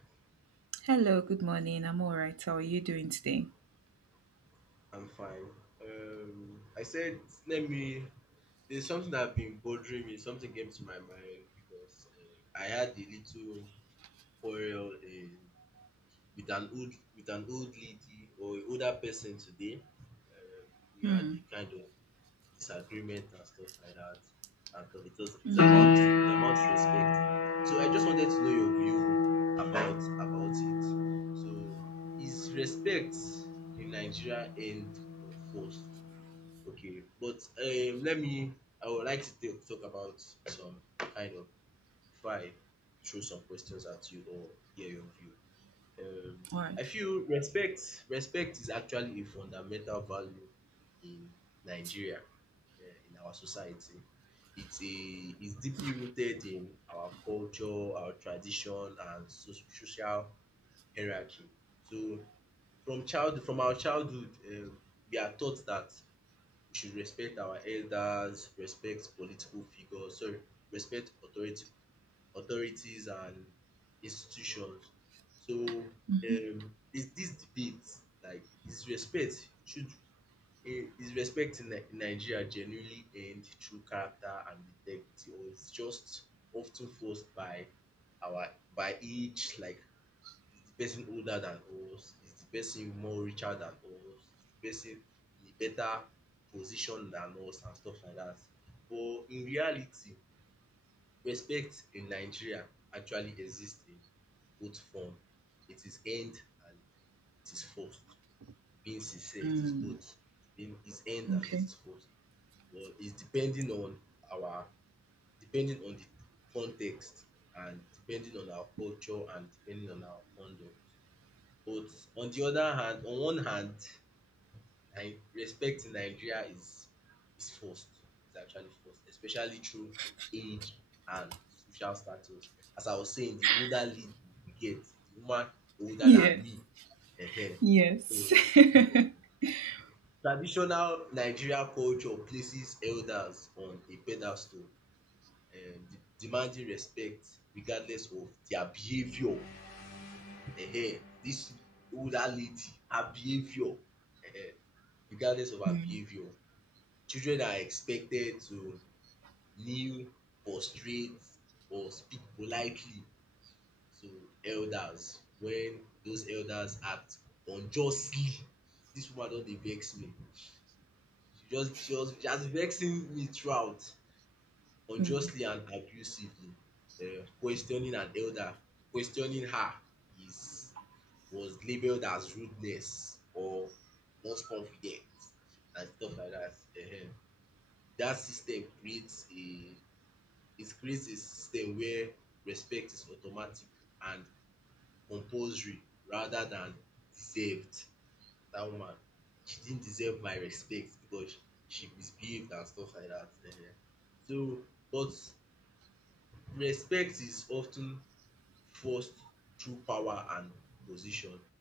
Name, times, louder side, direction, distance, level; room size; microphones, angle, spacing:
voice 1, 0.8-3.5 21.0-21.4 25.4-25.9 46.5-46.8 55.8-55.9 76.1-76.4 109.4-110.0 111.3-111.7 130.0-130.3 133.4-133.7 136.0-136.4 137.2-139.1 139.4-139.8 155.7-156.0 175.0-175.3, right 6 dB, 75° right, 0.5 m, -27 dB
voice 2, 4.9-5.5 5.8-8.1 8.7-11.4 11.7-11.9 12.2-13.7 14.4-15.5 16.3-19.8 20.3-20.7 21.0-21.2 21.5-21.9 22.6-24.2 24.7-26.0 26.3-27.1 27.6-29.2 29.6-30.9 31.4-31.8 32.2-33.5 33.8-35.8 36.7-38.6 38.8-41.5 42.2-42.5 43.0-45.3 46.0-46.5 46.8-50.5 51.0-51.3 51.6-52.3 52.8-54.0 54.6-60.3 60.9-61.5 61.9-62.3 62.9-64.8 65.1-66.0 66.7-70.4 70.7-71.1 71.4-71.6 72.3-73.5 74.0-74.8 75.5-75.9 76.2-78.0 78.2-80.0 80.6-86.2 86.5-87.7 88.2-89.8 90.8-94.2 94.6-95.0 95.4-96.0 96.5-98.4 98.9-100.2 101.2-102.7 102.9-104.0 104.6-105.2 105.8-106.8 107.5-108.0 108.8-110.1 110.6-111.6 111.9-112.0 112.7-114.0 114.3-114.7 115.5-116.1 116.5-117.1 117.5-117.8 118.1-120.7 121.7-124.0 124.9-126.9 127.4-127.8 128.3-128.7 129.1-129.9 130.3-130.8 131.1-131.3 131.7-132.4 132.8-134.8 135.1-135.5 135.8-136.5 137.2-137.6 138.1-138.3 140.2-144.7 145.5-149.5 150.5-151.6 151.9-153.8 154.2-154.5 155.1-156.3 157.1-158.8 159.6-160.1 160.5-161.2 161.7-163.1 164.0-167.0 167.5-168.5 168.9-170.6 171.4-173.9 174.9-176.6 177.0-178.6 178.9-179.8 180.2-180.7 181.3-183.7 184.2-185.0 185.7-187.1 188.0-189.8 190.6-192.1 192.5-193.6 194.0-194.3 195.1-195.8 196.1-196.8 197.2-197.9 198.5-199.0 199.5-201.4 201.7-203.7 204.3-204.7 204.9-205.3 206.5-208.0 208.7-209.1 209.6-210.6 210.9-211.4, equal, 5° right, 0.9 m, -40 dB
sound 1, 25.6-36.1, left 5 dB, 85° left, 1.5 m, -29 dB
sound 2, 148.9-153.1, left 1 dB, 40° left, 4.5 m, -52 dB
15.0 x 5.0 x 3.2 m
head